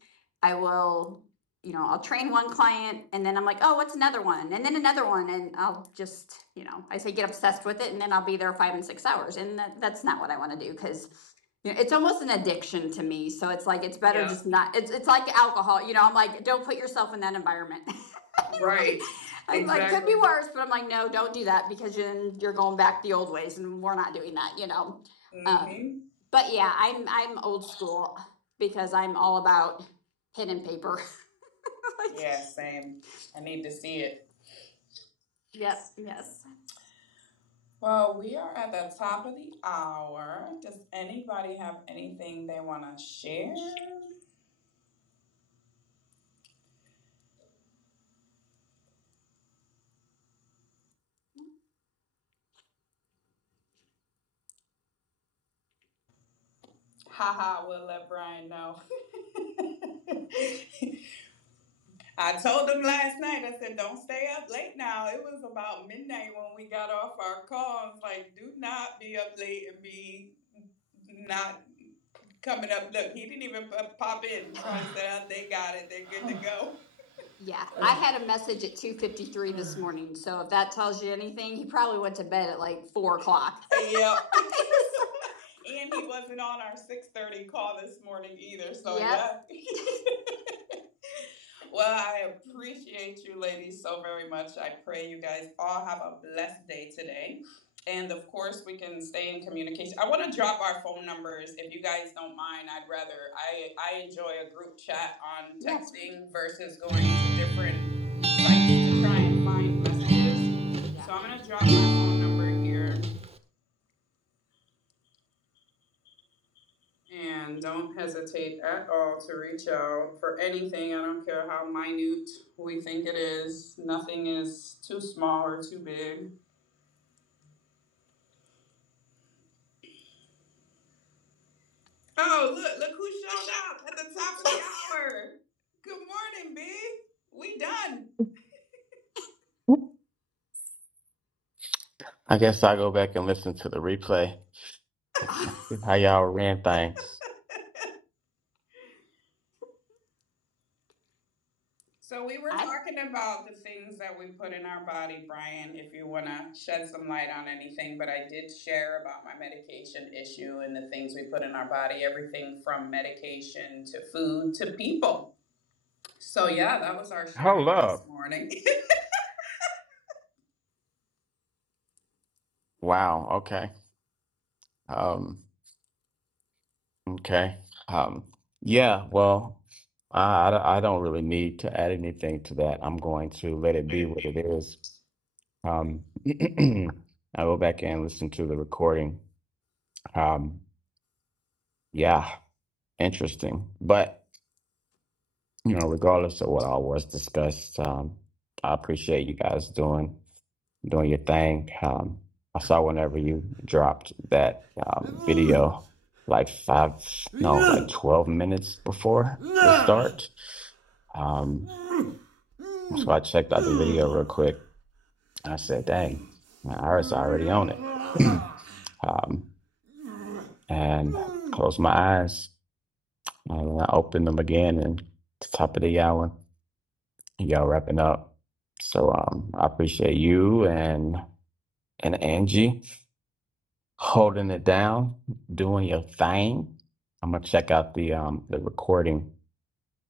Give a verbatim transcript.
I will, you know, I'll train one client and then I'm like, oh, what's another one? And then another one. And I'll just, you know, I say get obsessed with it and then I'll be there five and six hours. And that, that's not what I want to do because, you know, it's almost an addiction to me. So it's like, it's better yeah. just not, it's it's like alcohol, you know, I'm like, don't put yourself in that environment. Right. I'm exactly. like, could be worse, but I'm like, no, don't do that because then you're going back the old ways and we're not doing that, you know? Mm-hmm. Um, but yeah, I'm, I'm old school because I'm all about pen and paper. Like, yeah, same. I need to see it. Yes, yes. Well, we are at the top of the hour. Does anybody have anything they want to share? Haha, we'll let Brian know. I told him last night, I said, don't stay up late now. It was about midnight when we got off our call. I was like, do not be up late and be not coming up. Look, he didn't even pop in. Trying to say, they got it. They're good to go. Yeah, I had a message at two fifty-three this morning. So if that tells you anything, he probably went to bed at like four o'clock. Yep. And he wasn't on our six thirty call this morning either. So yep. yeah. Well, I appreciate you ladies so very much. I pray you guys all have a blessed day today. And of course, we can stay in communication. I want to drop our phone numbers if you guys don't mind. I'd rather, I, I enjoy a group chat on texting versus going to different sites to try and find messages. Yeah. So I'm going to drop my phone number here. And don't hesitate at all to reach out for anything. I don't care how minute we think it is. Nothing is too small or too big. Oh, look, look who showed up at the top of the hour. Good morning, B. We done. I guess I'll go back and listen to the replay. How y'all ran things. So we were talking about the things that we put in our body, Brian, if you want to shed some light on anything, but I did share about my medication issue and the things we put in our body, everything from medication to food to people. So yeah, that was our show this morning. Wow. Okay. Um, okay. Um, yeah, well, I, I I don't really need to add anything to that. I'm going to let it be what it is. Um, I'll go back and listen to the recording. Um, yeah, interesting. But, you know, regardless of what all was discussed, um, I appreciate you guys doing doing your thing. Um, I saw whenever you dropped that um, video, like five, no, like twelve minutes before the start. Um, so I checked out the video real quick. And I said, dang, I was already on it. um, and closed my eyes. And I opened them again and at the top of the hour, y'all wrapping up. So um, I appreciate you and and Angie holding it down, doing your thing. I'm gonna check out the um the recording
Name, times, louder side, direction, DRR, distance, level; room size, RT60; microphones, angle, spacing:
voice 1, 0.4-1.2 1.6-11.1 11.6-24.9 25.4-25.8 26.3-28.3 28.6-29.9 30.3-31.2 31.8-32.1 33.1-33.3 35.5-36.6 51.4-51.5 74.5-74.6 77.4-83.8 84.3-84.8 85.9-86.0 88.8-89.2 89.7-89.8 92.5-92.6 105.6-105.8 110.9-111.1 133.3-133.6 134.4-134.9 139.2-139.3 145.3-145.5 152.5-152.7 183.9-184.3, left 7 dB, 50° left, 10 dB, 2.6 m, -27 dB
voice 2, 14.0-14.3 18.6-18.9 19.5-20.2 25.3-25.9 27.7-27.8 32.1-32.9 33.3-34.1 34.5-35.0 37.8-44.1 57.1-59.0 59.3-59.7 60.1-61.3 62.0-70.2 70.9-71.9 72.4-76.7 83.7-84.8 85.1-85.3 85.6-89.3 89.6-90.5 91.0-97.6 97.9-107.8 108.3-110.4 111.0-113.0 117.1-126.3 129.8-130.1 132.2-135.3 135.8-137.0 137.3-138.0 145.1-145.3 147.2-147.9 148.7-149.0 152.0-165.2 166.2-167.6 168.1-169.8, left 7 dB, 90° left, 6 dB, 4.4 m, -33 dB
Human voice, 74.3-75.4 75.8-78.7 79.0-79.9, right 6 dB, 80° right, 7.7 m, -41 dB
Acoustic guitar, 106.9-111.0 111.6-113.2, right 1 dB, 20° right, 2.0 m, -23 dB
voice 3, 141.6-144.8 145.7-146.9 167.4-168.0 172.8-173.7 174.9-175.4 177.1-178.2 178.6-179.5 180.1-184.7 185.6-186.9 187.3-189.2 190.1-190.5 191.9-192.4 193.0-194.1 195.6-198.1 198.6-200.1 200.8-202.1 202.5-205.8 206.3-209.4 209.6-210.7 211.1-211.7 212.9-214.5 215.4-216.2 216.6-217.8 218.1-218.4 219.0-219.4 220.7-222.5 223.5-225.0 225.5-226.3 227.4-228.2 228.8-231.2 232.0-233.0 234.0-235.1 235.5-236.7 237.2-239.3, right 1 dB, 5° right, 16 dB, 0.9 m, -25 dB
sound 1, 202.6-202.7 205.0-205.6 207.1-207.9 209.4-210.1 211.6-212.1 212.6-213.1 213.5-214.4 215.6-216.3 216.9-218.9 220.0-220.5 221.1-221.6, right 8 dB, 55° right, 2.7 m, -27 dB
19.5 x 12.5 x 2.7 m, 0.29 s
cardioid pair, 90°, 30 cm